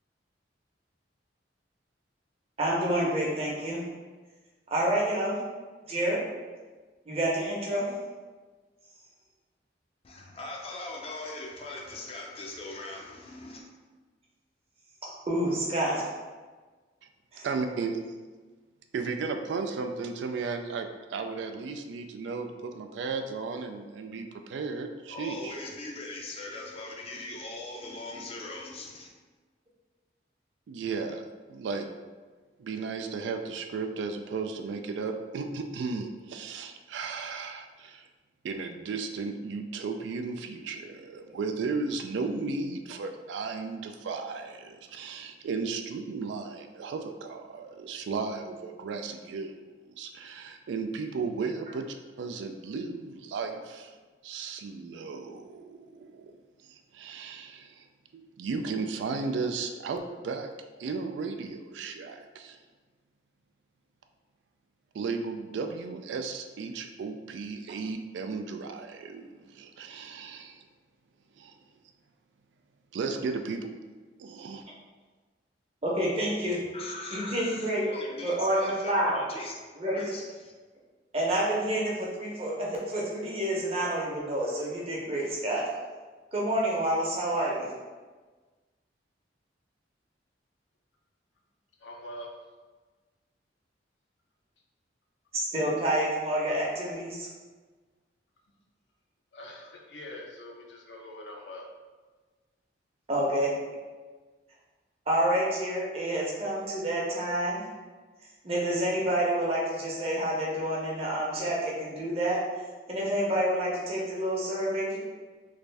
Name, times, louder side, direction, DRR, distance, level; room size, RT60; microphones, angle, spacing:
voice 1, 2.6-3.8 4.7-5.4 5.9-6.2 7.1-7.9 15.3-16.1 17.3-17.5 75.8-76.6 77.1-77.8 78.2-79.2 79.7-80.0 81.1-85.6 86.3-87.7 95.3-97.3 103.1-103.5 105.1-107.6 108.4-115.0, right 1 dB, 30° right, -4 dB, 0.8 m, -28 dB
voice 2, 10.0-13.6 25.1-29.1 76.7-79.6 79.9-80.5, left 2 dB, 30° left, 0 dB, 0.5 m, -40 dB
voice 3, 17.4-18.0 18.9-25.5 30.7-31.2 31.5-31.9 32.6-38.1 38.4-49.6 50.0-53.9 54.2-56.4 56.6-57.9 58.1-60.5 60.8-62.6 64.9-70.6 71.4-71.6 72.9-73.7 74.2-74.6, right 4 dB, 75° right, 6 dB, 0.3 m, -35 dB
voice 4, 91.8-92.3 99.3-101.7, left 1 dB, 75° left, -1 dB, 0.6 m, -43 dB
3.2 x 2.5 x 3.3 m, 1.3 s
head